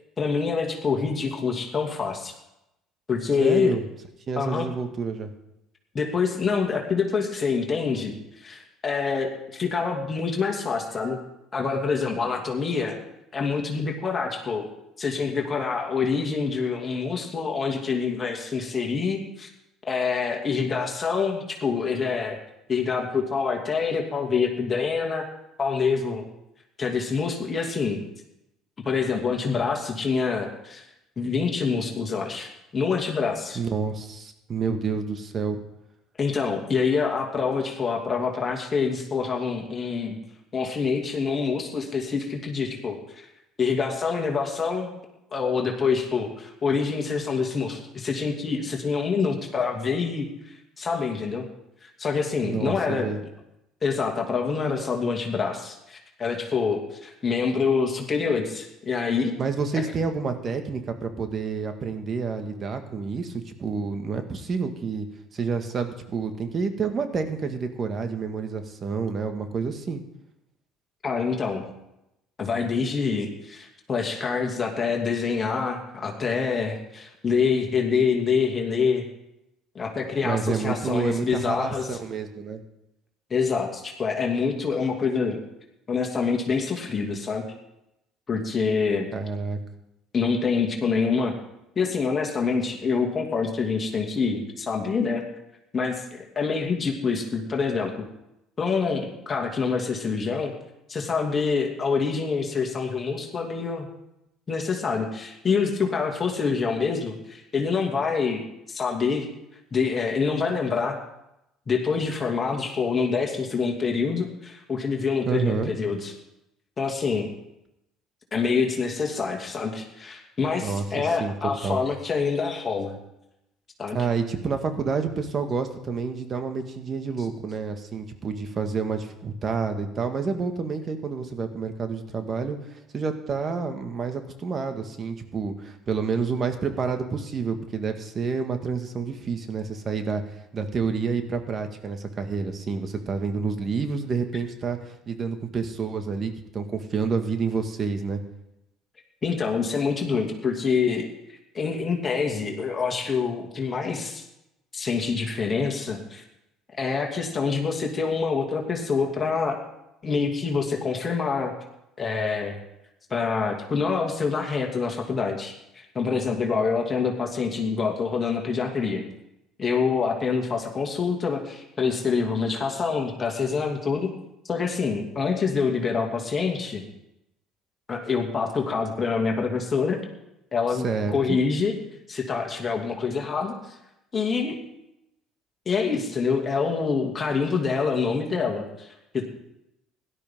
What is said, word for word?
Pra mim era, tipo, ridículo de tão fácil. Porque, Sério? Você tinha essa aham, desenvoltura já. depois, não, é porque depois que você entende, é, ficava muito mais fácil, sabe? Agora, por exemplo, a anatomia é muito de decorar, tipo, você tinha que decorar a origem de um músculo, onde que ele vai se inserir, é, irrigação, tipo, ele é irrigado por qual artéria, qual veia epidemiana, qual nervo que é desse músculo, e assim, por exemplo, o antebraço tinha vinte músculos, eu acho, no antebraço. Nossa, meu Deus do céu. Então, e aí a, a prova, tipo, a prova prática, eles colocavam um, um alfinete num músculo específico e pediam, tipo, irrigação, inervação, ou depois, tipo, origem e inserção desse músculo. E você tinha que, você tinha um minuto para ver e saber, entendeu? Só que assim, não Nossa, velho. era, exato, a prova não era só do antebraço, era, tipo, membros superiores. E aí, Mas vocês têm alguma técnica para poder aprender a lidar com isso? Tipo, não é possível que você já sabe, tipo, tem que ter alguma técnica de decorar, de memorização, né? Alguma coisa assim. ah, então. Vai desde flashcards até desenhar, até ler, reler, ler, reler, até criar Mas é muito, é associações muita ralação bizarras. mesmo, né? Exato, tipo, é, é muito, é uma coisa, honestamente, bem sofrida, sabe? Porque Caraca. não tem, tipo, nenhuma. E assim, honestamente, eu concordo que a gente tem que saber, né? Mas é meio ridículo isso, porque, por exemplo, para um cara que não vai ser cirurgião, você saber a origem e a inserção de um músculo é meio necessário. E se o cara for cirurgião mesmo, ele não vai saber, de- é, ele não vai lembrar, depois de formado, tipo, no décimo segundo período, o que ele viu no primeiro Aham. período. Então, assim. É meio desnecessário, sabe? Mas Nossa, sim, é a forma total. que ainda rola, sabe? Ah, e tipo, na faculdade o pessoal gosta também de dar uma metidinha de louco, né? Assim, tipo, de fazer uma dificultada e tal, mas é bom também que aí quando você vai para o mercado de trabalho, você já tá mais acostumado, assim, tipo, pelo menos o mais preparado possível, porque deve ser uma transição difícil, né? Você sair da, da teoria e ir para a prática nessa carreira, assim, você tá vendo nos livros, de repente está lidando com pessoas ali que estão confiando a vida em vocês, né? Então, isso é muito doido, porque, em, em tese, eu acho que o que mais sente diferença é a questão de você ter uma outra pessoa para meio que você confirmar, é, para, tipo, não é o seu na reta na faculdade. Então, por exemplo, igual eu atendo paciente, igual estou rodando na pediatria. Eu atendo, faço a consulta, prescrevo medicação, peço exame, tudo. Só que assim, antes de eu liberar o paciente, eu passo o caso para a minha professora, ela Certo. corrige se tá, tiver alguma coisa errada, e, e é isso, entendeu? É o carimbo dela, é o nome dela. E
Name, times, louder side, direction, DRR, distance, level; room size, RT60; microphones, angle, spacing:
voice 1, 0.2-2.3 3.1-3.7 4.4-4.7 5.9-11.2 11.5-13.0 13.3-14.7 15.0-19.5 19.9-22.4 22.7-25.3 25.6-26.2 26.8-28.0 28.8-30.8 31.2-33.6 36.2-40.2 40.5-43.3 43.6-44.9 45.3-51.5 51.8-53.1 53.8-59.3 59.7-59.8 71.0-71.6 72.4-79.0 79.7-82.0 83.3-85.4 85.9-87.4 88.3-89.1 90.1-91.3 91.8-95.2 95.7-97.9 98.6-100.5 100.9-103.9 104.5-108.4 108.7-109.3 109.7-111.0 111.7-116.1 116.8-117.3 118.3-122.9 123.8-124.0 149.2-151.1 151.5-154.2 154.7-156.2 156.8-159.6 160.0-161.5 162.0-162.6 163.1-169.0 169.6-174.1 174.4-176.8 177.9-180.0 180.5-181.7 182.1-183.8 184.1-184.6 185.7-189.2, left 5 dB, 35° left, 1 dB, 2.5 m, -26 dB
voice 2, 3.4-3.8 4.3-5.3 33.6-35.6 52.4-53.2 59.4-65.1 65.3-70.0 80.2-82.6 89.1-89.6 115.3-115.7 120.6-121.3 121.6-121.8 123.9-148.2 180.7-181.4, right 5 dB, 40° right, 6 dB, 1.8 m, -29 dB
17.0 x 12.0 x 3.8 m, 0.85 s
supercardioid pair, 75°, 0 cm